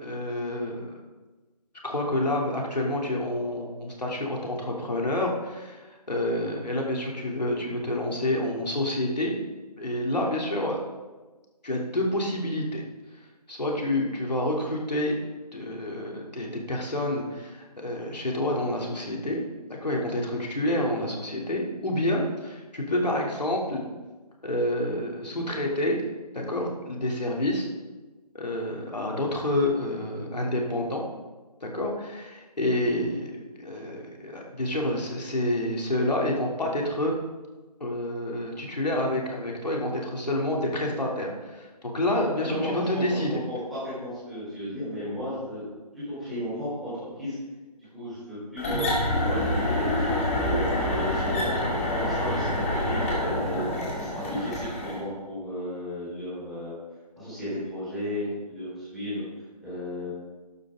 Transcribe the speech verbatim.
Heu, je crois que là, actuellement, tu es en en statut auto-entrepreneur, heu et là, bien sûr, tu veux tu veux te lancer en société et là, bien sûr, tu as deux possibilités. Soit tu tu vas recruter de des des personnes, heu, chez toi dans la société, d'accord? Ils vont être titulaires dans la société ou bien tu peux, par exemple, heu, sous-traiter, d'accord, des services, heu, à d'autres, heu, indépendants, d'accord? Et heu, bien sûr, c c'est ceux-là, ils vont pas être, heu, titulaires avec avec toi, ils vont être seulement des prestataires. Donc là, bien sûr, Attends, tu moi, dois te franchement, je décider. comprends parfaitement ce que tu veux dire, mais moi, je veux plutôt créer mon propre entreprise. Du coup, je veux plutôt avoir une rémunération supérieure et aussi faire en sorte que euh, ce sera plus facile pour, pour euh, leur euh, associer à des projets, leur suivre. euh,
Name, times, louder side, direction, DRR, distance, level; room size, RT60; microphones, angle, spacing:
voice 1, 0.0-1.0 1.8-9.3 9.8-10.8 11.6-12.8 13.5-15.2 15.5-19.4 19.7-23.8 24.4-26.0 26.3-27.7 28.3-31.0 31.6-37.1 37.8-43.4, left 1 dB, 90° left, -1 dB, 3.2 m, -28 dB
voice 2, 42.4-45.6 45.9-47.3 47.9-48.9 49.2-51.5 51.9-53.6 54.0-56.8 57.2-59.2 59.6-60.1, equal, ahead, -14 dB, 4.5 m, -34 dB
sound 1, 48.6-55.0, left 1 dB, 20° left, 2.3 m, -27 dB
12.0 x 12.0 x 3.8 m, 1.2 s
figure-of-eight pair, 165°, 20 cm